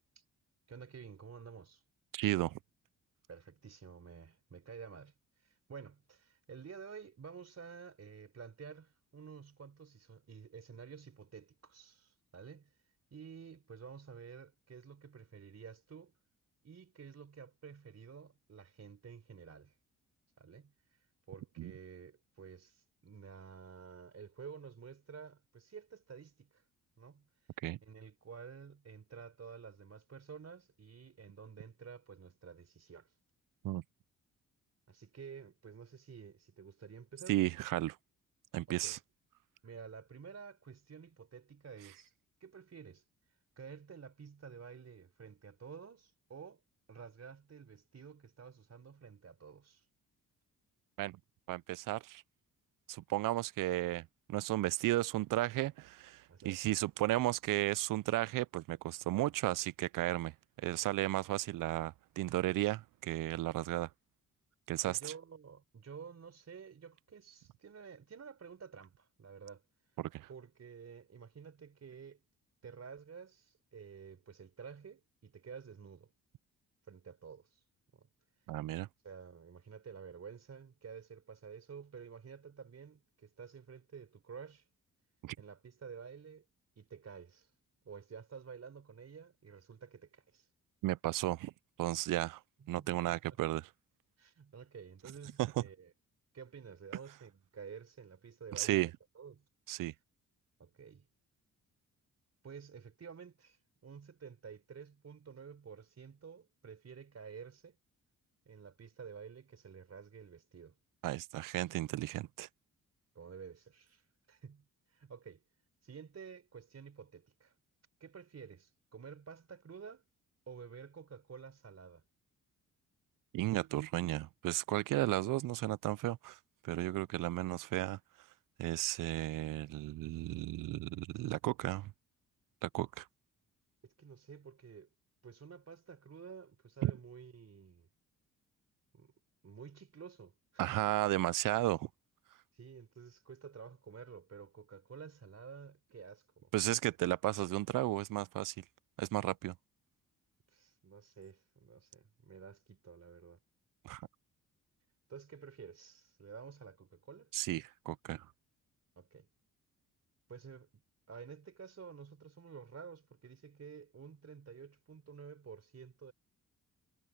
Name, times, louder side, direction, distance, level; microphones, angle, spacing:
voice 1, 0.7-1.8 3.3-5.1 5.4-12.7 13.1-16.1 16.6-19.7 20.4-20.7 21.3-26.6 27.0-27.3 27.8-33.1 34.9-37.3 38.7-39.0 39.6-42.1 42.4-43.0 43.6-46.6 46.9-49.8 56.3-56.9 64.9-69.6 70.3-72.2 72.6-76.1 76.9-77.5 77.9-78.1 79.0-84.6 85.4-86.4 86.8-87.5 87.8-90.5 92.6-93.4 94.2-95.9 96.3-99.5 100.6-101.1 102.4-103.6 103.8-107.8 108.5-110.7 113.1-114.0 114.3-114.7 114.9-115.4 115.8-117.5 118.0-120.1 120.5-122.0 133.8-134.9 135.2-137.9 138.9-139.1 139.4-140.8 142.5-146.5 150.5-153.4 155.1-157.3 159.0-159.3 160.3-160.7 161.1-166.1, right 6 dB, 50° right, 4.2 m, -51 dB
voice 2, 2.1-2.6 21.6-21.7 27.6-27.8 33.6-33.8 37.3-38.0 38.5-39.0 51.0-51.2 51.5-52.2 52.9-60.3 60.6-63.9 64.7-65.1 70.0-70.3 78.5-78.9 85.2-85.4 90.8-91.5 91.8-92.4 92.7-93.7 95.4-95.5 98.5-98.9 99.7-99.9 111.0-112.5 123.3-126.4 126.6-128.0 128.6-131.9 132.6-133.0 136.8-136.9 140.6-141.9 146.5-148.6 149.0-149.5 153.8-154.0 157.3-158.3, right 16 dB, 70° right, 0.5 m, -34 dB
cardioid pair, 75°, 34 cm